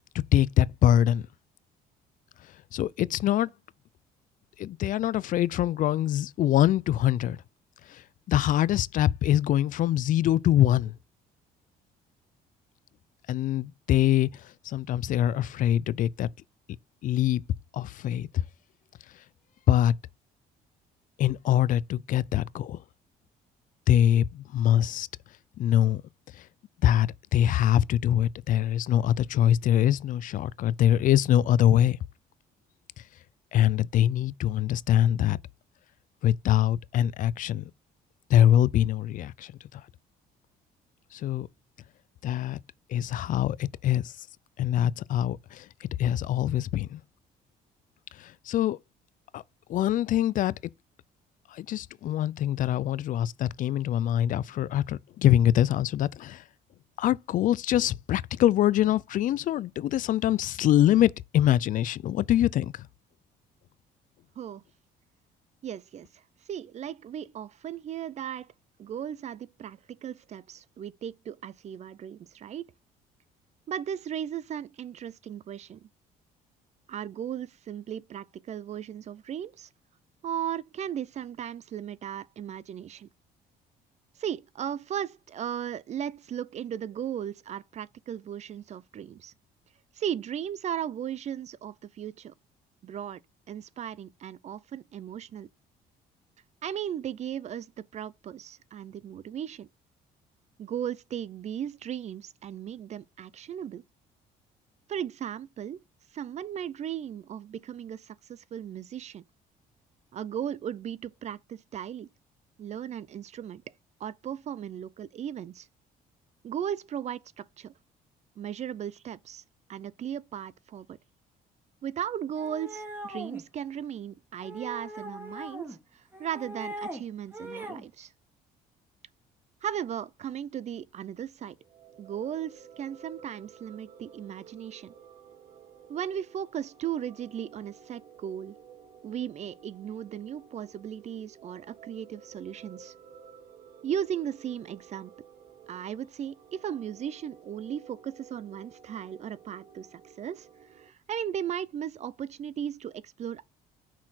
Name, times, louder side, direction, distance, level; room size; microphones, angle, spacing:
voice 1, 0.1-1.2 2.7-3.5 4.6-7.4 7.9-8.0 8.3-10.9 13.3-16.3 17.0-17.4 17.7-18.4 19.7-19.9 21.2-22.8 23.9-25.1 25.6-26.0 26.4-26.5 26.8-32.0 33.5-35.4 36.2-37.7 38.3-39.5 41.1-41.5 42.2-42.6 42.9-44.1 44.6-47.0 48.2-48.8 49.3-49.4 49.7-50.6 51.5-56.4 57.0-62.9, left 11 dB, 50° left, 0.4 m, -24 dB
voice 2, 65.6-66.1 66.5-68.5 68.8-72.7 73.7-75.9 76.9-79.7 80.2-83.1 84.2-89.3 90.0-92.3 92.8-93.2 93.5-95.5 96.6-99.7 100.6-103.8 104.9-105.8 106.1-109.2 110.1-112.1 112.6-113.6 114.0-115.7 116.4-117.7 118.4-119.4 119.7-121.0 121.8-128.1 129.6-131.6 132.0-134.9 135.9-138.6 139.0-142.9 143.8-145.1 145.7-153.4, right 9 dB, 40° right, 0.5 m, -36 dB
sound 1, 122.3-123.4 124.4-125.8 126.1-127.0 127.3-127.8, right 1 dB, 10° right, 1.8 m, -40 dB
sound 2, 131.6-150.9, right 7 dB, 60° right, 1.4 m, -53 dB
6.1 x 4.3 x 4.1 m
cardioid pair, 110°, 17 cm